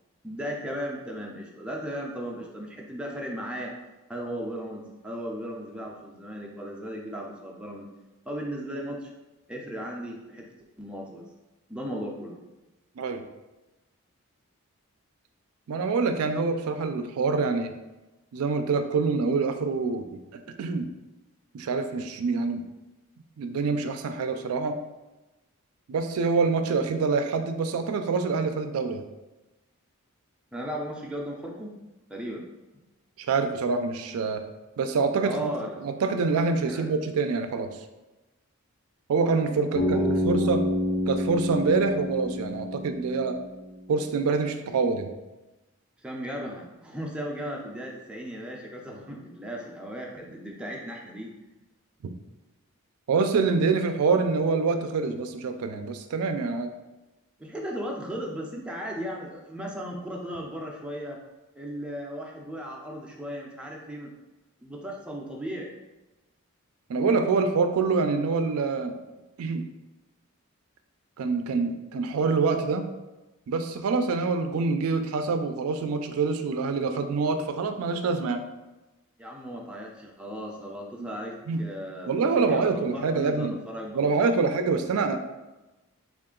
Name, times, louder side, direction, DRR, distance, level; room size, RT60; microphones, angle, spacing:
voice 1, 0.2-3.7 4.1-7.9 8.3-9.1 9.5-10.5 10.8-11.2 11.7-12.4 30.5-31.7 32.1-32.4 35.2-35.8 36.7-36.9 39.9-40.7 46.0-51.3 57.4-61.2 61.5-64.1 64.6-65.8 79.2-84.5, equal, 5° right, -2 dB, 0.4 m, -36 dB
voice 2, 15.7-17.7 18.3-20.1 20.6-20.9 21.5-22.6 23.4-24.8 25.9-29.0 33.2-34.4 34.8-35.5 35.8-37.7 39.1-40.0 40.2-40.6 41.1-43.4 43.9-45.1 52.0-52.1 53.1-56.7 66.9-68.9 69.4-69.6 71.2-72.9 73.5-78.4 81.0-81.1 81.5-81.6 82.1-83.5 83.9-85.2, right 4 dB, 80° right, 7 dB, 0.4 m, -26 dB
Bass guitar, 39.8-43.7, left 1 dB, 45° left, 0.6 m, -28 dB
3.7 x 2.4 x 3.7 m, 1.1 s
head